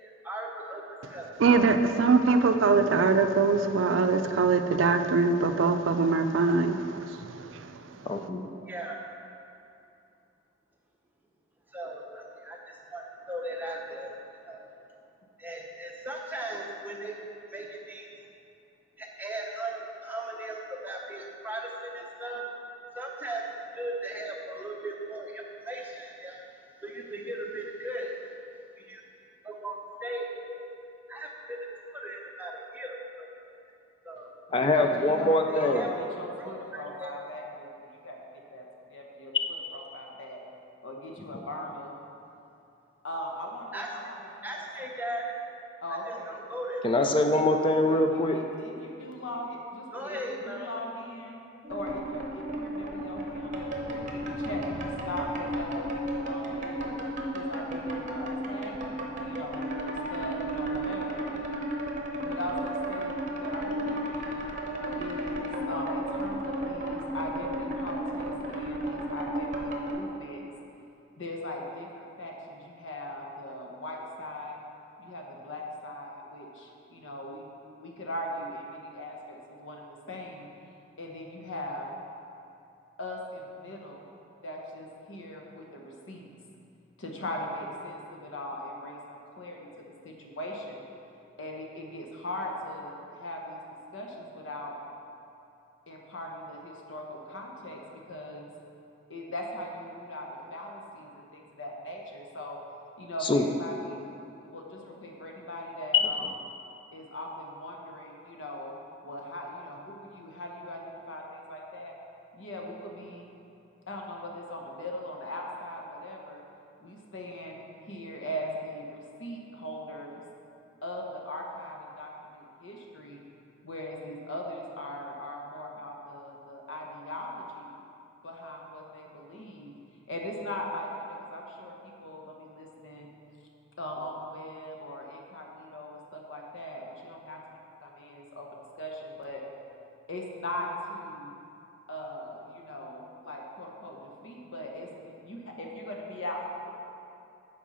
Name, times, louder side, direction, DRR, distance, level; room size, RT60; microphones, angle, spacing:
voice 1, 0.0-0.8 1.1-1.3 8.7-9.0 11.7-14.1 14.5-14.7 15.4-17.2 17.5-18.1 19.0-22.5 22.9-26.4 26.8-28.1 28.8-29.0 29.4-30.6 31.1-33.3 34.0-34.3 35.1-35.9 36.4-37.1 43.7-43.9 44.4-45.3 46.1-46.8 49.9-50.7, right 1 dB, 10° right, -1 dB, 0.7 m, -38 dB
voice 2, 1.4-7.7, right 4 dB, 75° right, 8 dB, 0.4 m, -23 dB
voice 3, 8.1-8.5 34.5-35.9 39.3-39.4 46.8-48.4 103.2-103.5, left 2 dB, 25° left, 4 dB, 0.4 m, -24 dB
voice 4, 34.5-38.2 38.5-38.6 38.9-40.4 40.8-41.9 43.0-44.7 45.8-46.3 47.9-51.4 51.7-56.9 57.3-61.3 62.2-64.4 65.0-70.4 71.2-74.6 75.0-77.4 77.8-80.5 81.0-81.9 83.0-84.0 84.4-86.3 87.0-90.9 91.4-93.6 93.9-94.8 95.9-98.5 99.1-102.6 103.0-104.0 104.4-106.4 106.9-108.7 109.0-111.9 112.3-113.3 113.9-116.4 116.8-117.6 117.9-120.2 120.8-123.2 123.6-127.7 128.2-129.7 130.1-133.1 133.8-139.4 140.1-141.3 141.9-146.7, left 1 dB, 75° left, 0 dB, 1.0 m, -39 dB
sound 1, 51.6-69.9, right 1 dB, 40° right, 0.8 m, -33 dB
7.4 x 4.6 x 5.6 m, 2.7 s
head